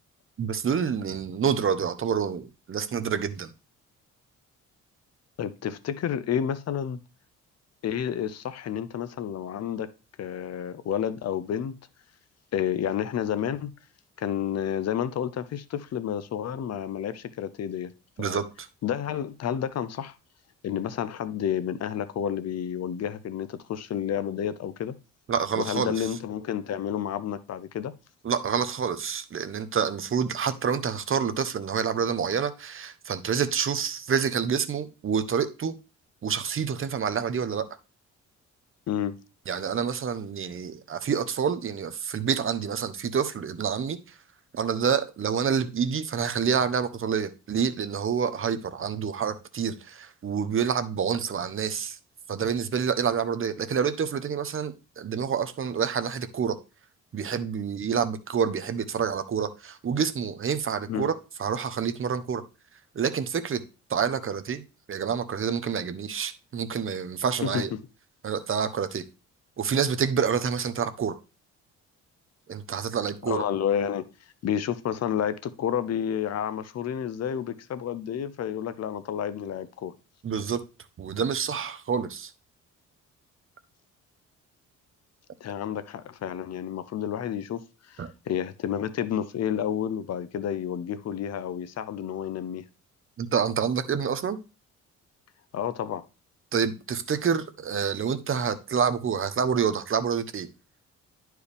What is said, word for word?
بس دول يعني ندرة، دول يعتبروا ناس نادرة جدا. طيب تفتكر ايه مثلا، ايه الصح ان انت مثلا لو عندك آه، ولد او بنت، آه، يعني احنا زمان كان آه، زي ما انت قلت مفيش طفل ما صغير ما ما لعبش كاراتيه ديت. بالظبط. فده هل هل ده كان صح ان مثلا حد من اهلك هو اللي بيوجهك ان انت تخش اللعبة ديت او كده؟ لا غلط وهل ده اللي انت خالص. ممكن تعمله مع ابنك بعد كده؟ لا غلط خالص، لان انت المفروض حتى لو انت هتختار لطفل ان هو يلعب رياضه معينه، فانت لازم تشوف فيزيكال جسمه وطريقته وشخصيته هتنفع مع اللعبه دي ولا لا. امم. يعني انا مثلا يعني في اطفال، يعني في البيت عندي مثلا في طفل ابن عمي، انا ده لو انا اللي بايدي فانا هخليه يلعب لعبه قتاليه. ليه؟ لان هو هايبر، عنده حركه كتير وبيلعب بعنف مع الناس، فده بالنسبه لي لا، يلعب لعبه رياضيه. لكن لو لقيت طفل تاني مثلا دماغه اصلا رايحه ناحيه الكوره، بيحب يلعب بالكور، بيحب يتفرج على كوره وجسمه هينفع للكوره، فهروح اخليه يتمرن كوره. لكن فكره تعالى كاراتيه يا جماعه، ما الكاراتيه ده ممكن ما يعجبنيش، ممكن ما ينفعش معايا. لا، تعالى كاراتيه. وفي ناس بتجبر اولادها مثلا تلعب كوره، انت هتطلع لعيب اه كوره. اللي هو يعني بيشوف مثلا لعيبة الكورة بي... مشهورين ازاي وبيكسبوا قد ايه، فيقول لك لا انا اطلع ابني لعيب كورة. بالظبط، وده مش صح خالص. انت عندك حق فعلا، يعني المفروض الواحد يشوف هي اهتمامات ابنه في ايه الاول، وبعد كده يوجهه ليها او يساعده ان هو ينميها. انت انت عندك ابن اصلا؟ اه طبعا. طيب تفتكر آه، لو انت هتلعبه كوره، هتلعبه رياضه، هتلعبه رياضه ايه؟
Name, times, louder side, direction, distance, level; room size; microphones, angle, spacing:
voice 1, 0.4-3.5 18.2-18.7 25.3-26.1 28.2-35.8 36.2-37.6 39.5-44.1 44.5-52.0 52.3-56.6 57.1-61.1 61.4-62.4 62.9-63.6 63.9-64.6 64.9-67.7 68.2-69.0 69.6-71.2 72.5-73.4 80.2-80.6 81.0-82.3 88.0-88.1 93.2-94.4 96.5-100.5, right 7 dB, 45° right, 1.0 m, -28 dB
voice 2, 5.4-7.0 7.8-9.9 10.2-11.7 12.5-13.7 14.2-17.9 18.2-18.4 18.8-20.1 20.6-24.9 25.6-27.9 38.9-39.2 60.9-61.1 67.4-67.8 73.3-74.0 74.4-79.9 85.4-87.6 87.9-92.6 95.5-96.0, left 9 dB, 55° left, 0.8 m, -30 dB
11.5 x 4.7 x 3.5 m
cardioid pair, 90°, 30 cm